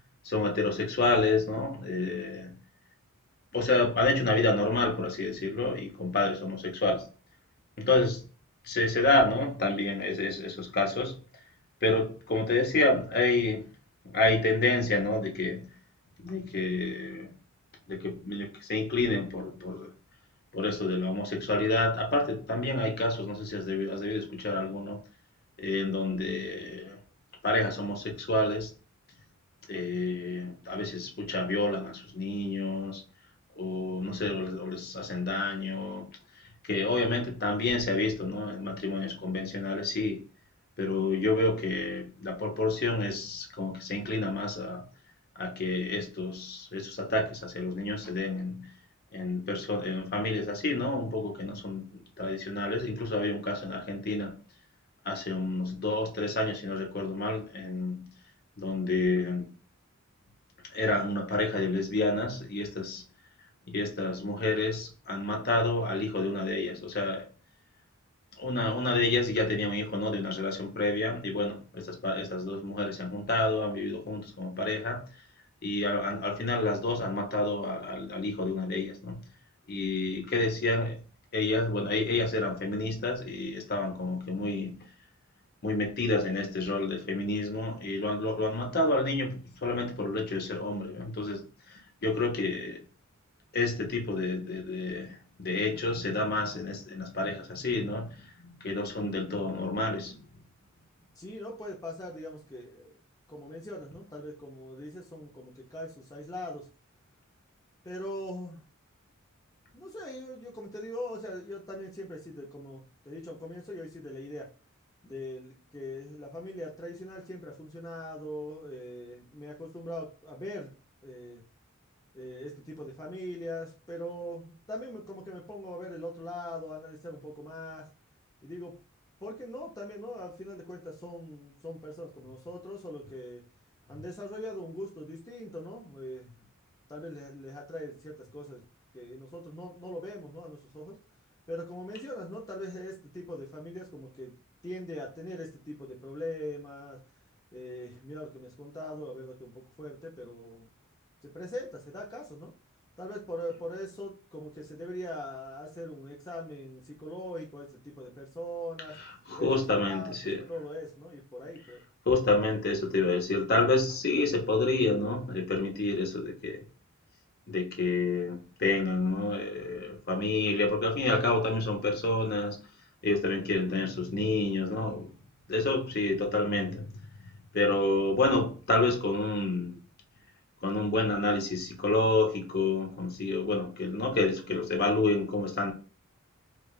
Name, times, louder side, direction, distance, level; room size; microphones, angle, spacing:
voice 1, 0.2-2.6 3.5-7.1 7.8-8.2 8.6-11.2 11.8-13.7 14.0-15.6 16.2-17.3 17.9-19.9 20.5-25.0 25.6-27.0 27.4-28.7 29.7-33.0 33.6-36.1 36.7-40.2 40.8-44.8 45.4-48.7 49.1-51.8 52.2-54.3 55.0-58.1 58.6-59.5 60.7-63.0 63.7-67.3 68.4-75.0 75.6-79.2 79.7-81.0 81.3-84.8 85.6-91.4 92.0-92.8 93.5-98.2 98.6-100.2 159.3-160.4 162.1-166.6 167.5-172.6 173.0-175.1 175.5-177.3 177.5-179.8 180.6-185.7, left 2 dB, 45° left, 0.9 m, -29 dB
voice 2, 101.2-103.0 103.3-106.7 107.8-108.6 109.7-114.5 115.0-120.7 121.0-121.4 122.1-127.9 128.4-128.7 129.2-133.4 133.9-136.5 136.9-138.6 138.9-141.0 141.5-144.3 144.6-147.0 147.5-150.7 151.2-152.5 153.0-159.0 159.4-159.5 159.8-160.1 160.5-161.8, left 1 dB, 15° left, 0.6 m, -41 dB
4.8 x 2.4 x 2.4 m
head